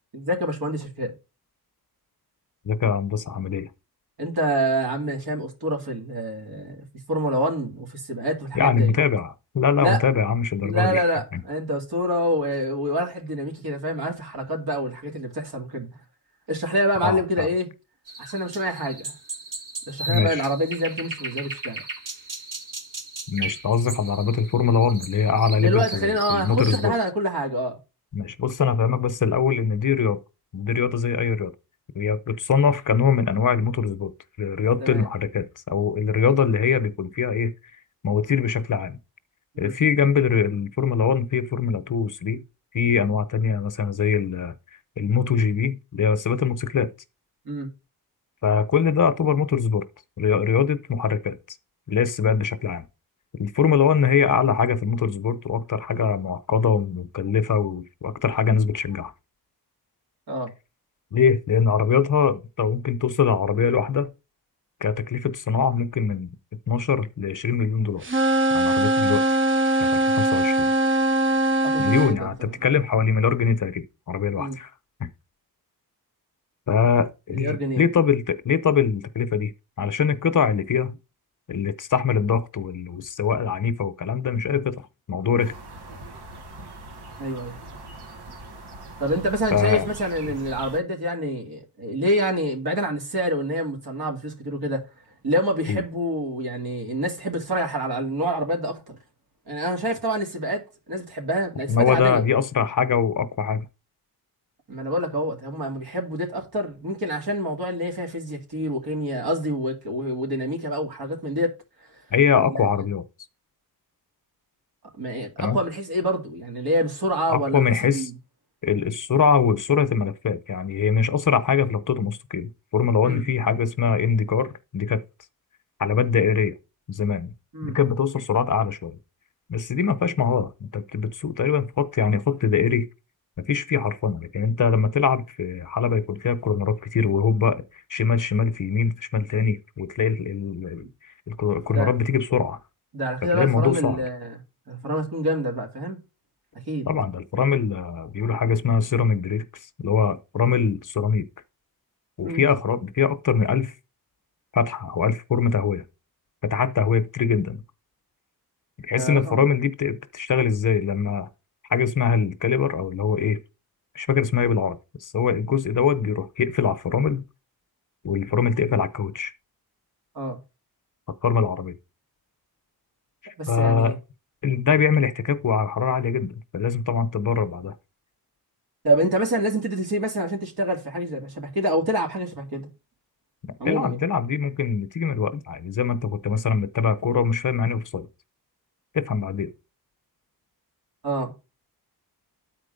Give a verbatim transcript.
ازيك يا باشمهندس شفاء؟ ذكاء هندسة عملية. انت يا عم هشام اسطوره في ال- في الفورمولا واحد وفي السباقات والحاجات يعني دي. متابع، لا لا لا متابع يا عم، مش الدرجة لا لا دي. لا انت اسطوره و- وواحد ديناميكي كده، فاهم؟ عارف الحركات بقى والحاجات اللي بتحصل وكده. اشرح لنا بقى يا معلم اه كده فاهم. ايه، عشان انا مش فاهم اي حاجه. اشرح لنا بقى ماشي. العربيه دي ازاي بتمشي وازاي بتشتغل. ماشي، قصدك على عربيات الفورمولا واحد اللي هي أعلى ليفل دلوقتي خلينا في في اه الموتور هنخش واحده واحده على سبورت. كل حاجه اه. ماشي، بص أنا فاهمك بس الأول إن دي رياضة، دي رياضة زي أي رياضة. هي بتصنف كنوع من أنواع الموتور سبورت، رياضة تمام. المحركات أو الرياضة اللي هي بيكون فيها إيه، مواتير بشكل عام. مم. في جنب الر- الفورمولا واحد في فورمولا اتنين و تلاتة، في أنواع تانية مثلا زي ال- الموتو جي بي اللي هي سباقات الموتوسيكلات. مم. فكل ده يعتبر موتور سبورت، ريا- رياضة محركات اللي هي السباقات بشكل عام. الفورمولا واحد هي أعلى حاجة في الموتور سبورت، وأكتر حاجة معقدة ومكلفة و- وأكتر حاجة الناس بتشجعها. اه. ليه؟ لأن عربياتها أنت ممكن توصل العربية الواحدة كتكلفة الصناعة ممكن من اتناشر ل عشرين مليون دولار عن عربيات دلوقتي بتاعت ألفين وخمسة وعشرين. مليون، يعني أنت اه. بتتكلم حوالي مليار جنيه تقريبا العربية الواحدة. مم. ف مليار ليه جنيه. طب الت... ليه طب التكلفة دي؟ علشان القطع اللي فيها اللي تستحمل الضغط وال- والسواقة العنيفة والكلام ده، مش أي قطع، موضوع رخم. ايوه ايوه. طب انت مثلا شايف ف مثلا ان إن العربيات ديت يعني ليه، يعني بعيدا عن السعر وان هي متصنعه بفلوس كتير وكده، ليه هما بيحبوا يعني الناس تحب تتفرج على على نوع العربيات ده اكتر؟ يعني انا شايف طبعا السباقات الناس بتحبها، لا عشان السباقات هو ده دي العاديه. أسرع حاجة وأقوى حاجة. ما انا بقول لك اهوت هما هما بيحبوا ديت اكتر، يمكن عشان الموضوع اللي هي فيها فيزياء كتير وكيمياء قصدي و- و- وديناميكا بقى وحاجات من ديت. هي أقوى ولا عربيات. ما إيه، اقوى تمام. من حيث ايه برضو، يعني اللي هي بالسرعه ولا أقوى من من حيث حيث ال... ال- السرعة وسرعة الملفات، يعني هي مش أسرع حاجة في الخطوط المستقيمة. فورمولا واحد مم. في حاجة اسمها إندي كار، دي كانت علامات دائرية زمان، دي مم. كانت بتوصل سرعات أعلى شوية. بس دي ما فيهاش مهارة، أنت بت- بتسوق تقريبا في خط، يعني خط دائري، مفيش فيه حرفنة. لكن أنت لما تلعب في حلبة يكون فيها كورنرات كتير وهوبا شمال شمال في يمين في شمال تاني، وتلاقي ال- ال- ال- الكورنرات ده بتيجي بسرعة، ده على كده بقى فتلاقي الموضوع الفرامل، صعب. الفرامل هتكون جامده بقى، فاهم؟ اكيد. طبعا ده الفرامل آه، بيقولوا حاجة اسمها سيراميك بريكس، اللي هو فرامل سيراميك، وفيها امم. أخراج فيها أكتر من ألف فتحة أو ألف فورم تهوية، فتحات تهوية كتير جدا. بحيث ان اه. الفرامل دي بت- بتشتغل ازاي لما حاجه اسمها الكاليبر، او اللي هو ايه، مش فاكر اسمها ايه بالعربي، بس هو الجزء دوت بيروح يقفل على الفرامل، والفرامل تقفل على الكاوتش، اه. على الفرامل العربيه. بس يعني. فده بيعمل احتكاك وعلى حراره عاليه جدا، فلازم طبعا تتدرب بعدها. طب انت مثلا لازم تدرس ايه مثلا عشان تشتغل في حاجه شبه شبه كده او تلعب حاجه شبه كده عموما تلعب يعني؟ تلعب دي ممكن تيجي من الوقت عادي، زي ما انت كنت مثلا بتتابع كوره ومش فاهم يعني اوف سايد، تفهم بعدين. اه.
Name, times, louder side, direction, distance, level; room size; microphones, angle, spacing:
voice 1, 0.1-1.1 4.2-8.9 9.8-10.0 10.6-15.9 16.5-17.7 18.2-19.1 19.9-21.8 25.6-27.8 34.8-35.0 39.5-39.7 47.5-47.7 60.3-60.5 71.6-72.5 74.4-74.6 77.3-77.9 87.2-87.5 89.0-94.8 95.2-99.0 99.5-100.6 100.9-102.2 104.7-111.5 112.3-112.6 115.0-118.1 123.0-123.2 127.5-127.8 141.7-141.9 142.9-144.4 144.7-146.0 146.7-146.9 152.2-152.4 158.9-159.5 170.2-170.4 173.4-174.0 178.8-182.7 183.6-184.0 191.0-191.3, equal, 70° right, 2.4 m, -26 dB
voice 2, 2.6-3.7 8.5-11.0 11.3-11.4 17.0-17.5 20.1-20.5 23.3-26.9 28.1-30.2 30.5-31.5 31.9-34.1 34.4-37.5 38.0-39.0 39.6-42.4 42.7-44.5 45.0-46.9 48.4-49.8 50.2-51.4 51.9-52.8 53.4-59.1 61.1-64.1 64.8-66.3 66.7-68.0 68.5-69.4 69.8-70.7 71.8-74.7 75.0-75.1 76.7-79.5 79.8-81.0 81.5-84.8 85.1-85.5 89.5-89.9 95.7-95.8 101.7-103.7 112.1-113.0 115.4-115.6 117.3-118.1 118.6-125.0 125.8-126.5 126.9-127.3 127.6-129.0 129.5-132.9 133.5-137.6 137.9-140.9 141.3-142.6 143.3-144.1 146.9-149.5 149.8-151.3 152.2-153.7 154.5-155.8 156.4-157.6 158.8-161.3 161.7-163.4 163.9-167.2 168.0-169.3 171.2-171.8 173.5-174.0 174.4-177.7 183.6-188.1 188.9-189.5, left 7 dB, 50° left, 0.8 m, -22 dB
sound 1, 18.1-26.9, right 3 dB, 55° right, 1.4 m, -35 dB
sound 2, 68.0-72.2, right 1 dB, 30° right, 0.7 m, -21 dB
sound 3, 85.4-90.8, right 2 dB, 85° right, 1.4 m, -41 dB
9.2 x 4.5 x 5.2 m
wide cardioid pair, 105°, 39 cm